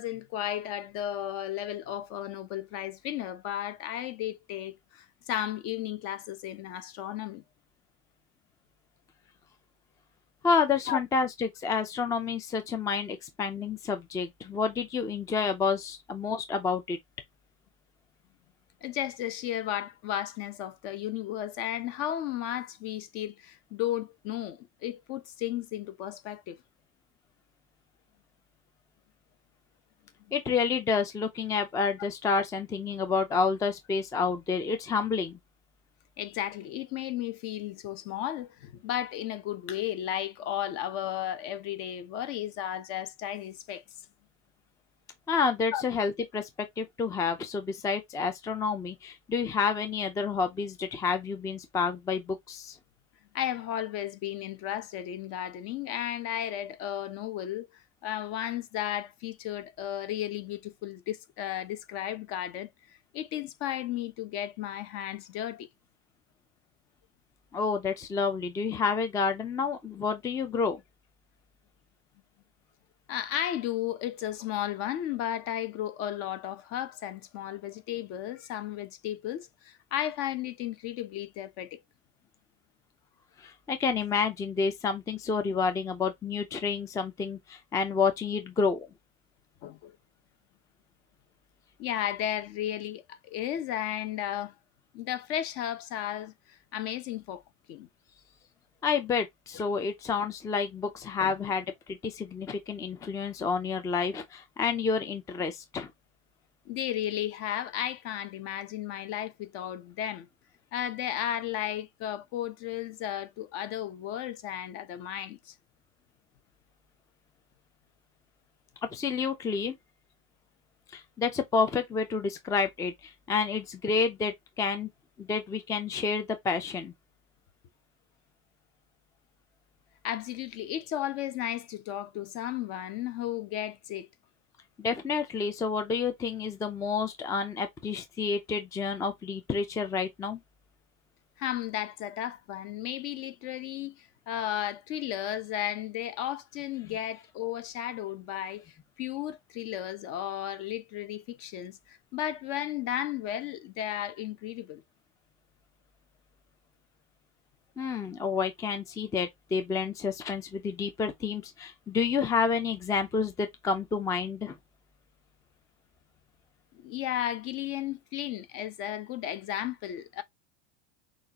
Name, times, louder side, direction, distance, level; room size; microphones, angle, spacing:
voice 1, 0.0-7.4 10.9-11.0 18.8-26.6 36.2-43.8 45.7-45.8 53.3-65.7 73.1-81.8 89.6-90.0 91.8-94.5 94.9-97.4 97.7-97.9 101.2-101.4 106.7-110.3 110.7-115.5 130.0-134.1 141.4-154.8 166.8-170.2, left 11 dB, 50° left, 0.8 m, -34 dB
voice 2, 10.4-17.0 30.3-35.4 45.3-52.8 67.5-70.8 83.4-88.9 98.8-105.9 118.9-119.8 120.9-124.9 125.2-126.9 134.8-140.4 157.8-164.6, left 5 dB, 10° left, 0.4 m, -29 dB
6.3 x 2.4 x 2.8 m
supercardioid pair, 155°, 30 cm